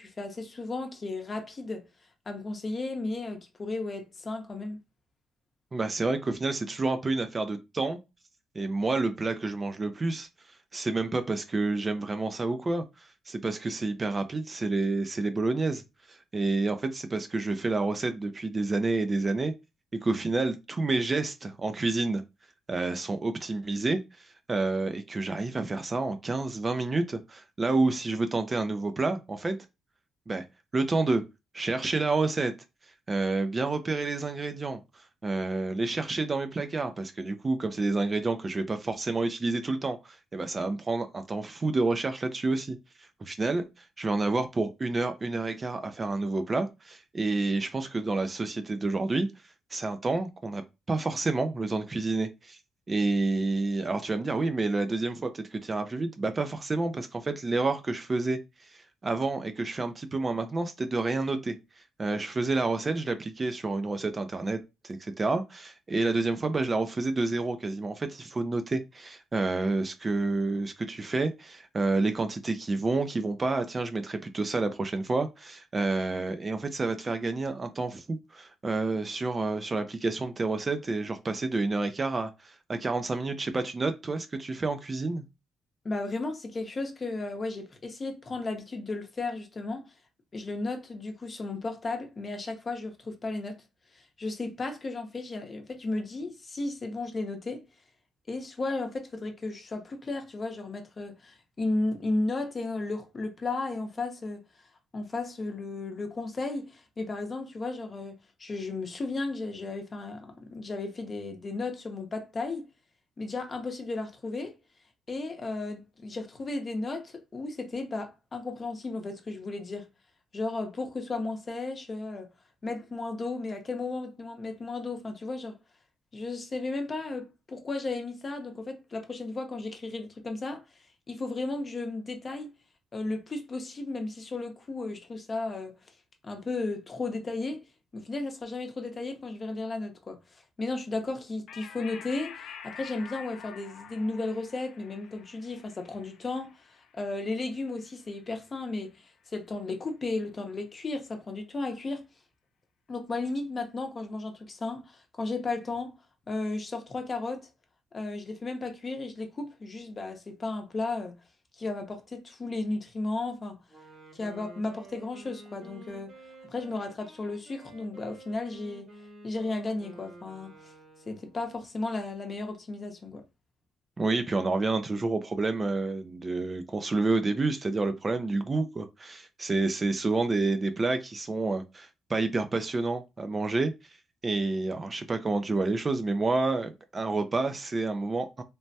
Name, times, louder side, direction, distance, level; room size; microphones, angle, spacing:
voice 1, 0.0-1.9 2.3-4.8 85.8-89.9 90.3-93.6 93.9-97.6 98.3-104.4 104.9-112.7 113.2-114.6 115.1-119.9 120.3-122.3 122.6-125.6 126.1-132.5 132.9-135.8 136.2-137.6 137.9-152.0 152.9-155.9 156.3-157.5 157.9-161.2 161.6-163.6 164.1-166.1 166.5-168.9 169.2-170.7 171.1-173.2, left 3 dB, 35° left, 0.7 m, -34 dB
voice 2, 5.7-8.0 8.5-10.3 10.7-15.8 16.1-19.5 19.9-22.2 22.7-24.0 24.5-29.6 30.3-30.4 30.7-31.2 31.5-32.5 33.1-43.6 44.0-49.3 49.7-50.6 50.9-52.6 52.9-58.4 59.0-61.5 62.0-64.6 64.8-85.2 174.0-183.7 184.2-188.4, right 3 dB, 30° right, 0.4 m, -29 dB
sound 1, 141.5-148.4, left 7 dB, 75° left, 0.4 m, -47 dB
Wind instrument woodwind instrument, 163.7-171.6, right 2 dB, 45° right, 1.0 m, -51 dB
3.2 x 2.1 x 2.7 m
cardioid pair, 90°, 0 cm